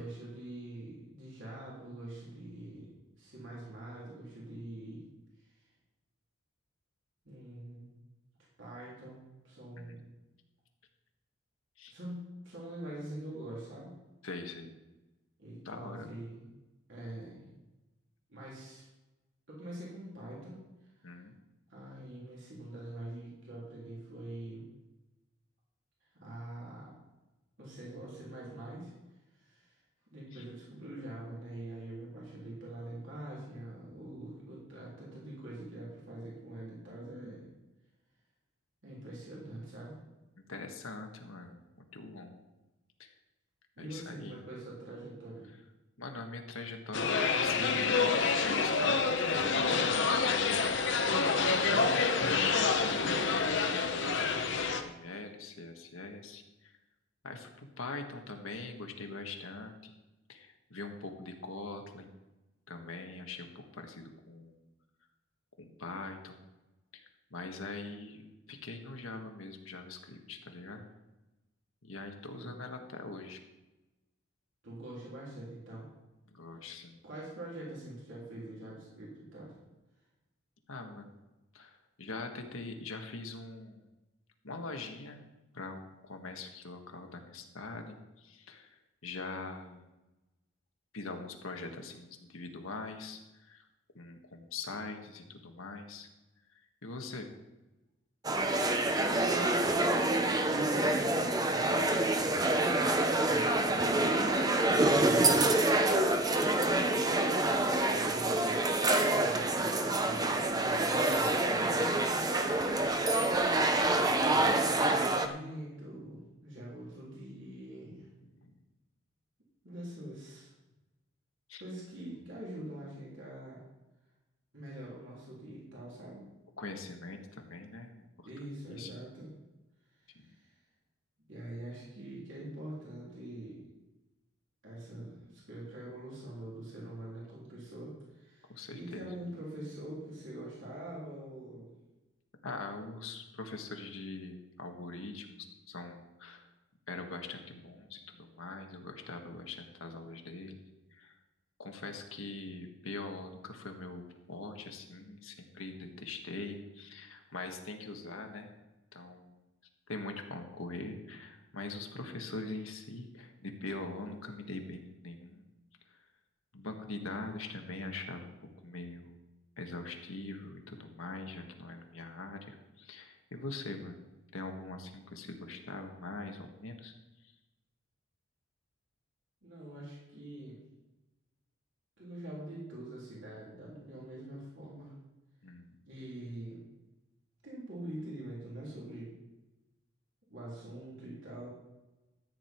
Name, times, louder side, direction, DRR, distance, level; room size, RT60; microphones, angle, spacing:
voice 1, 0.0-2.9 3.2-5.0 5.4-5.5 7.3-8.0 8.6-10.0 11.9-13.9 15.4-16.5 16.9-17.5 18.3-18.9 19.5-20.6 21.0-21.1 21.7-24.6 26.2-26.9 27.6-28.9 29.3-29.8 30.1-37.4 38.8-40.0 43.8-45.5 72.3-72.6 74.6-75.9 76.6-76.7 77.0-79.5 99.0-102.1 103.3-104.3 107.0-108.7 109.0-112.0 114.1-118.1 119.6-120.5 121.6-123.6 124.5-126.2 128.3-129.3 130.0-130.5 131.3-133.7 134.6-141.7 179.4-180.6 182.0-184.9 185.9-186.6 187.4-189.1 190.3-191.5, right 1 dB, 65° right, -6 dB, 3.6 m, -44 dB
voice 2, 14.2-14.7 15.6-16.1 21.0-21.3 30.3-30.4 40.5-42.4 43.0-43.1 43.8-44.4 46.0-54.2 54.5-56.7 57.2-59.9 60.3-62.1 62.7-64.6 65.6-66.4 66.9-67.0 67.3-68.2 68.5-70.9 71.8-73.4 76.3-77.0 80.7-81.2 81.5-83.9 84.4-85.2 85.5-89.9 90.9-93.6 93.9-96.1 96.5-97.3 112.4-112.9 118.3-118.5 121.5-121.6 126.6-128.3 128.7-128.9 130.1-130.3 138.5-139.1 142.4-146.5 146.9-150.6 150.9-151.1 151.6-158.5 158.9-159.3 159.9-165.4 165.9-166.0 166.5-168.3 168.6-169.1 169.6-174.0 174.3-176.9 185.4-185.8, left 3 dB, 90° left, 4 dB, 1.6 m, -43 dB
sound 1, 46.9-54.8, left 4 dB, 60° left, 1.0 m, -28 dB
sound 2, 98.2-115.3, right 2 dB, 20° right, 0.7 m, -27 dB
13.5 x 9.1 x 4.5 m, 1.0 s
head